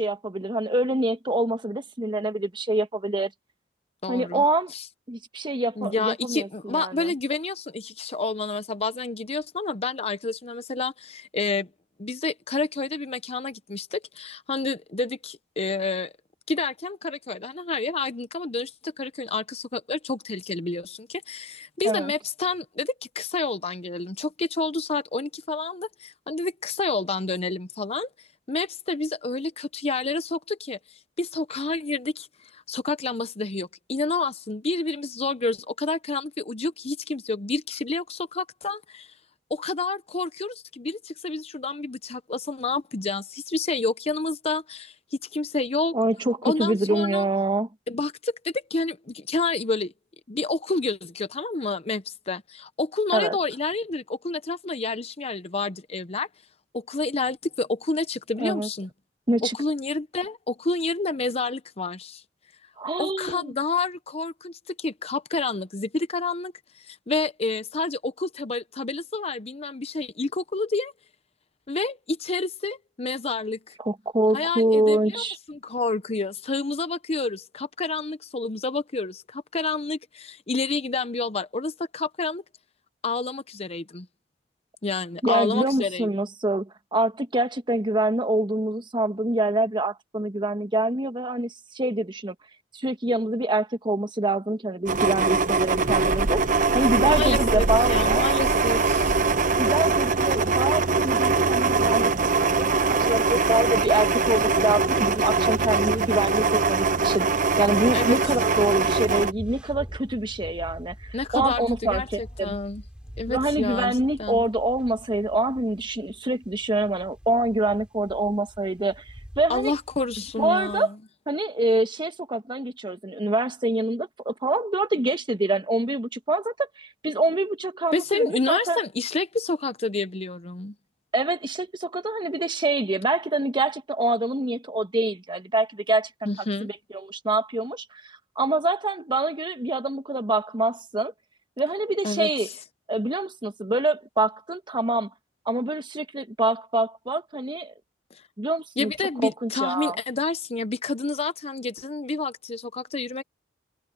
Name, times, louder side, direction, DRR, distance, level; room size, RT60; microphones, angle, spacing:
voice 1, 0.0-3.3 4.1-4.7 5.1-7.1 21.8-22.1 45.9-47.7 53.1-53.4 58.4-58.7 59.3-59.5 62.8-63.5 73.8-75.4 85.2-92.3 92.7-96.4 96.7-98.2 99.6-102.1 102.4-107.3 107.6-112.6 113.3-119.7 120.4-120.9 121.3-128.8 131.1-136.3 136.6-141.1 141.6-142.5 142.9-145.1 145.4-147.7 148.4-148.9 149.2-150.0, right 2 dB, 25° right, 1.5 m, -25 dB
voice 2, 4.0-4.4 4.7-4.8 5.8-11.7 12.0-16.1 16.5-28.1 28.5-30.8 31.2-32.3 32.5-39.1 39.5-46.0 46.4-47.3 47.9-49.9 50.3-56.3 56.7-58.9 59.4-62.2 63.0-66.5 66.9-70.9 71.7-73.7 74.3-75.2 75.5-82.4 83.0-84.1 84.8-86.1 97.0-99.2 107.9-108.2 111.1-112.8 113.2-114.4 119.5-121.0 127.9-130.7 136.3-136.7 142.0-142.5 148.1-148.2 148.8-153.2, left 3 dB, 35° left, 0.8 m, -29 dB
sound 1, 94.9-109.3, right 4 dB, 45° right, 1.0 m, -22 dB
sound 2, 108.9-120.8, equal, 5° right, 6.2 m, -44 dB
open air
head